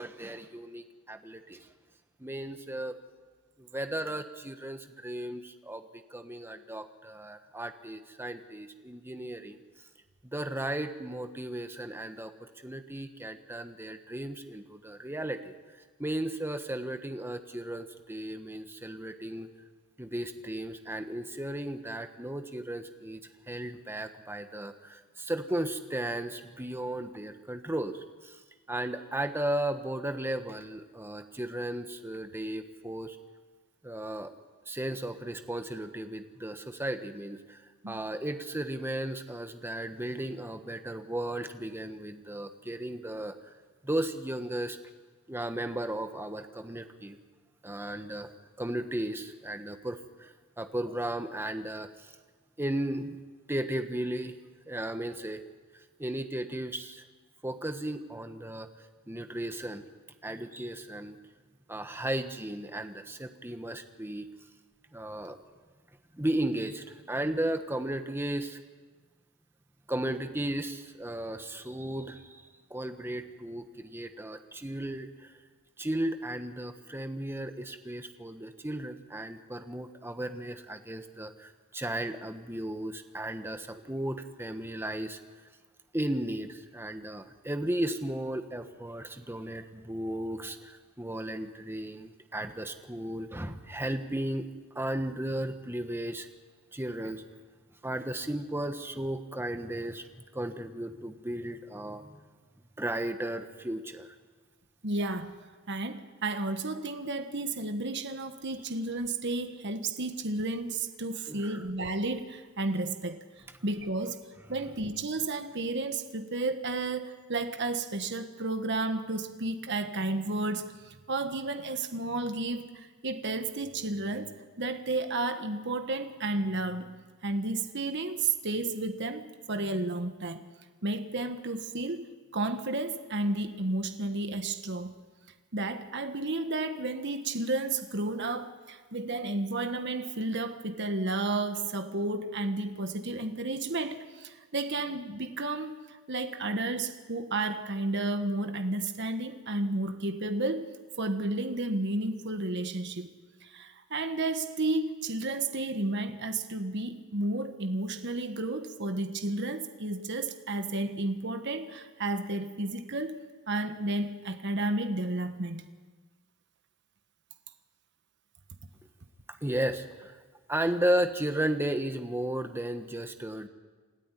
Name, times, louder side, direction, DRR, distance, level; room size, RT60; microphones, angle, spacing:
voice 1, 0.0-1.6 2.2-3.0 3.6-9.6 10.2-15.5 16.0-19.5 20.0-23.2 23.5-28.4 28.7-33.2 33.8-34.3 34.7-37.6 37.9-43.5 43.8-44.8 45.3-47.2 47.6-52.1 52.6-53.2 53.5-54.4 54.7-55.4 56.0-57.0 57.4-58.7 59.1-59.9 60.2-61.2 61.7-64.3 64.9-65.4 66.1-68.6 69.9-72.4 72.7-75.3 75.8-85.2 85.9-94.5 94.7-96.3 96.7-97.2 97.8-102.2 102.8-104.1 111.3-111.6 169.4-170.2 170.5-173.5, right 1 dB, 10° right, 8 dB, 1.3 m, -35 dB
voice 2, 104.8-105.4 105.7-113.3 113.6-114.2 114.5-126.9 127.2-130.4 130.8-132.0 132.3-134.9 135.5-150.7 151.0-153.1 153.4-165.6, right 2 dB, 55° right, 8 dB, 1.4 m, -32 dB
27.5 x 13.0 x 9.9 m, 1.4 s
head